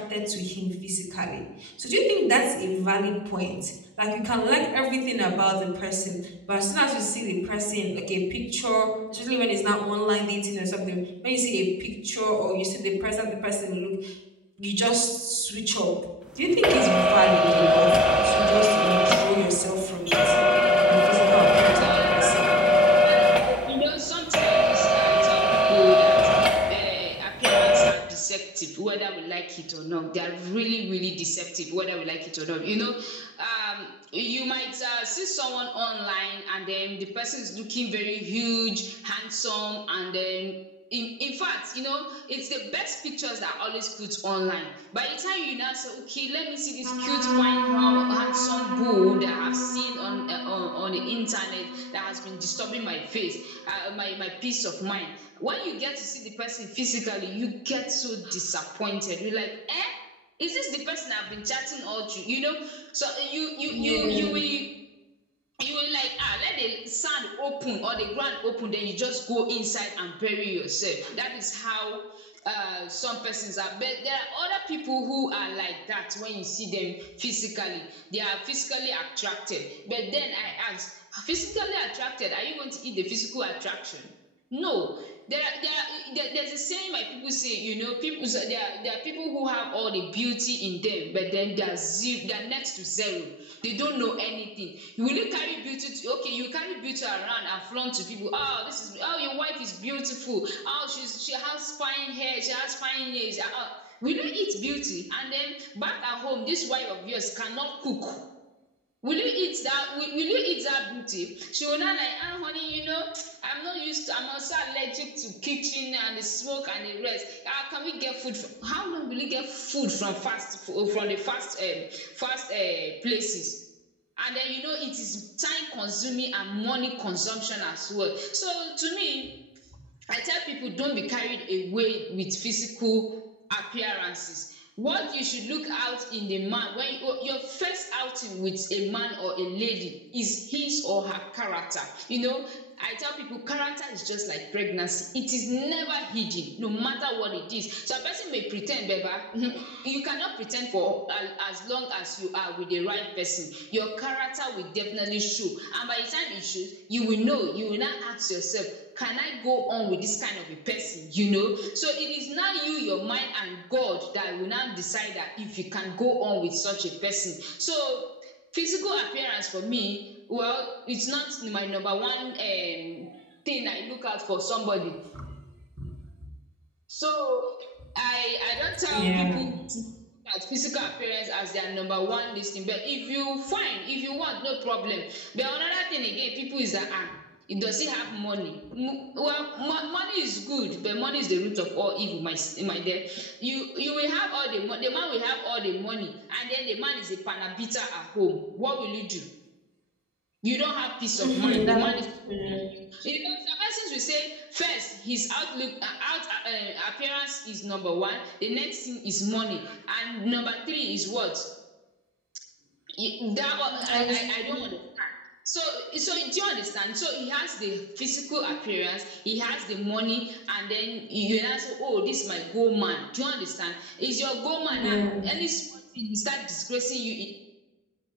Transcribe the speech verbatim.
to him physically. So do you think that's a valid point? Like, you can like everything about the person, but as soon as you see the person, like a picture, especially when it's not online dating or something, when you see a picture or you see the person, the person look, you just switch up. Do you think it's valid enough to just withdraw yourself from it? The physical appearance of the person? You know, sometimes I tell people that uh, appearance are deceptive, whether we like it or not. They are really, really deceptive, whether we like it or not. You know, um, you might uh, see someone online and then the person is looking very huge, handsome, and then In, in fact, you know, it's the best pictures that are always put online. By the time you now say, okay, let me see this cute, fine, handsome bull that I've seen on uh, on, on the internet that has been disturbing my face, uh, my, my peace of mind. When you get to see the person physically, you get so disappointed. You're like, eh? Is this the person I've been chatting all through? You know, so you you you yeah. you will. You will like, ah, let the sand open or the ground open, then you just go inside and bury yourself. That is how uh, some persons are. But there are other people who are like that when you see them physically. They are physically attracted. But then I ask, physically attracted, are you going to eat the physical attraction? No. There are, there are, there, there's a saying my people say, you know, people there are, there are people who have all the beauty in them, but then they're zero, they're next to zero. They don't know anything. You will carry beauty to, okay, you carry beauty around and flaunt to people. Oh, this is oh, your wife is beautiful. Oh, she's she has fine hair, she has fine nails. Oh, will you eat beauty? And then back at home, this wife of yours cannot cook. Will you eat that? Will, will you eat that beauty? She will not like, ah, honey, you know, I'm not used to, I'm also allergic to kitchen and the smoke and the rest. Ah, can we get food? From, how long will you get food from fast from the fast uh, fast uh, places? And then you know it is time consuming and money consumption as well. So to me, I tell people, don't be carried away with physical appearances. What you should look out in the man, when you, your first outing with a man or a lady is his or her character. You know, I tell people character is just like pregnancy. It is never hidden, no matter what it is. So a person may pretend, Beba. You cannot pretend for uh, as long as you are with the right person. Your character will definitely show. And by the time it shows, you will know. You will not ask yourself, can I go on with this kind of a person? You know? So it is now you, your mind, and God that will now decide that if you can go on with such a person. So physical appearance for me, well, it's not my number one um, thing I look out for somebody. So I I don't tell yeah. people to look at physical appearance as their number one listing. But if you find, if you want, no problem. But another thing again, people is that ah, does he have money? Well, money is good, but money is the root of all evil, my my dear. You you will have all the money. The man will have all the money, and then the man is a panabita at home. What will you do? You don't have peace of mind. The man is, you know, some persons will say first his outlook, out uh, appearance is number one. The next thing is money, and number three is what? That one, I, I I don't understand. So, so do you understand? So he has the physical appearance, he has the money, and then you now say, oh, this is my goal man. Do you understand? Is your goal man now? Any small thing, he start disgracing you.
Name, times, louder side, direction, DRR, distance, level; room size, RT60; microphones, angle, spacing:
voice 1, 0.0-3.7 4.0-11.0 11.2-14.2 14.6-15.9 16.4-18.0 18.2-20.4 20.8-21.8 22.1-22.5 63.7-64.4 175.8-175.9 178.9-179.4 201.1-201.9 202.3-202.6 213.7-214.1 214.4-214.6 224.7-225.2, right 1 dB, 70° right, -1 dB, 3.5 m, -26 dB
sound 1, 16.6-24.1 24.3-27.2 27.4-27.9, left 1 dB, 5° right, 0.8 m, -20 dB
voice 2, 21.8-22.7 23.0-40.5 40.9-59.9 60.4-64.6 65.6-84.1 84.5-108.2 109.0-123.5 124.2-129.3 130.1-133.2 133.5-158.7 158.9-170.0 170.3-173.1 173.5-174.9 176.9-177.7 177.9-179.8 180.2-187.1 187.5-199.2 200.4-202.0 202.4-211.4 213.0-215.1 215.4-227.2, right 2 dB, 30° right, -1 dB, 1.2 m, -30 dB
sound 2, 46.8-53.8, left 1 dB, 90° right, 0.6 m, -28 dB
12.0 x 8.9 x 5.3 m, 1.0 s
head